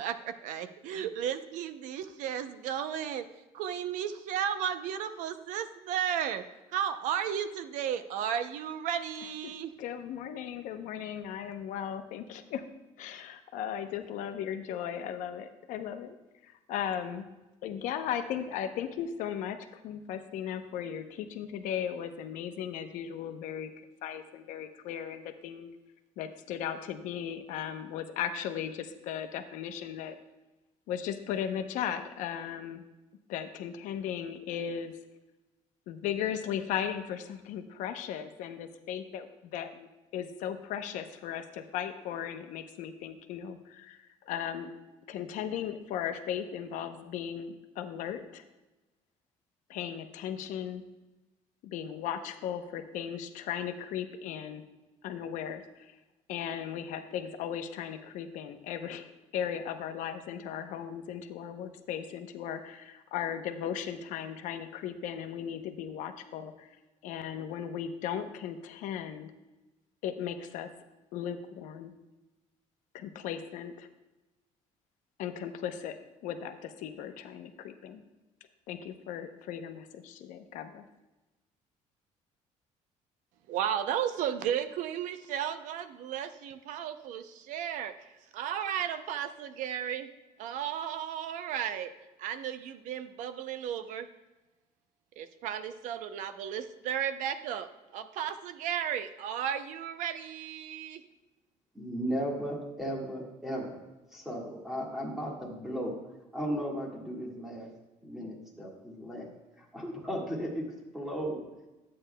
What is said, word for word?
Alright, let's keep these shares going. Queen Michelle, my beautiful sister, how are you today? Are you ready? Good morning, good morning. I am well, thank you. Uh, I just love your joy. I love it. I love it. Um, yeah, I think I thank you so much, Queen Faustina, for your teaching today. It was amazing as usual, very concise and very clear. And the thing that stood out to me um, was actually just the definition that was just put in the chat, um, that contending is vigorously fighting for something precious, and this faith that, that is so precious for us to fight for. And it makes me think, you know, um, contending for our faith involves being alert, paying attention, being watchful for things trying to creep in unawares. And we have things always trying to creep in every area of our lives, into our homes, into our workspace, into our, our devotion time, trying to creep in, and we need to be watchful. And when we don't contend, it makes us lukewarm, complacent, and complicit with that deceiver trying to creep in. Thank you for, for your message today. God bless. Wow, that was so good, Queen Michelle. God bless you. Powerful share. All right, Apostle Gary. All right. I know you've been bubbling over. It's probably subtle now, but let's stir it back up. Apostle Gary, are you ready? Never, ever, ever subtle. I, I'm about to blow. I don't know if I can do this last minute stuff, this last. I'm about to explode.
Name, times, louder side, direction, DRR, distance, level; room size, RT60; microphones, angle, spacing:
voice 1, 0.0-3.2 3.5-6.4 6.7-9.7 83.5-90.1 90.4-91.9 92.2-94.1 95.2-101.0, right 9 dB, 80° right, 10 dB, 0.6 m, -34 dB
voice 2, 9.8-12.7 13.0-16.2 16.4-17.3 17.6-23.7 24.0-25.7 26.2-30.2 30.9-32.8 33.3-35.0 35.9-44.7 45.1-48.4 49.7-50.8 51.6-54.6 55.0-55.9 56.3-59.1 59.3-66.7 67.0-69.3 70.0-70.7 71.1-71.9 72.9-73.9 75.2-76.0 76.2-78.0 78.7-80.8, left 9 dB, 75° left, 8 dB, 0.7 m, -37 dB
voice 3, 101.7-103.8 104.1-106.0 106.3-107.7 108.0-109.3 109.7-110.6 110.9-111.4, equal, 5° right, -3 dB, 1.6 m, -35 dB
12.0 x 8.6 x 2.2 m, 1.1 s
cardioid pair, 175°, 13 cm